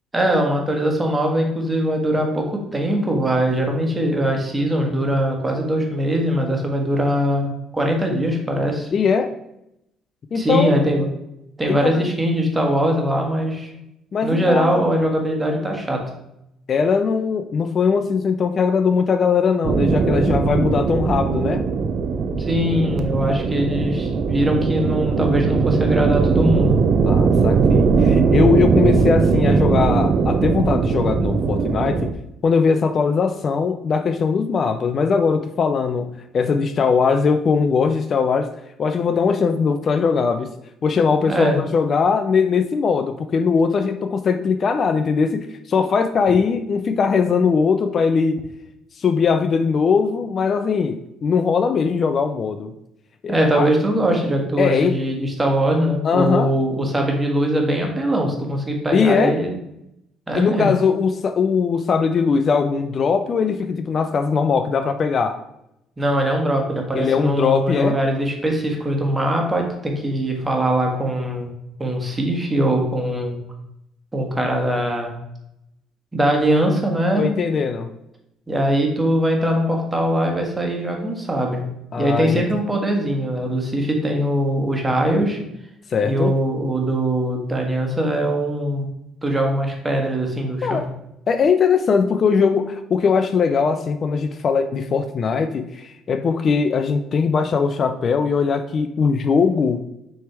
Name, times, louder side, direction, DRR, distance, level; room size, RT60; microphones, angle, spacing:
voice 1, 0.1-8.9 10.3-11.1 11.6-13.7 14.2-16.0 22.4-26.8 41.3-41.6 53.3-59.5 60.3-60.7 66.0-71.5 71.8-73.4 74.1-75.1 76.1-77.3 78.5-81.6 82.0-85.4 86.0-88.9 89.2-90.8, right 1 dB, 15° right, 2 dB, 1.5 m, -21 dB
voice 2, 8.9-9.3 10.3-10.9 11.7-12.1 14.1-14.9 16.7-21.6 27.1-32.1 32.4-38.5 38.8-40.5 40.8-48.4 49.0-52.7 53.2-53.7 54.6-55.0 56.0-56.5 58.9-59.4 60.4-65.4 66.9-68.0 77.1-77.9 81.9-82.4 85.9-86.3 90.6-90.8 91.3-99.8, left 5 dB, 45° left, 8 dB, 0.4 m, -20 dB
sound 1, 19.6-32.1, right 5 dB, 50° right, 0.5 m, -19 dB
6.2 x 3.4 x 4.6 m, 0.84 s
cardioid pair, 95°, 0 cm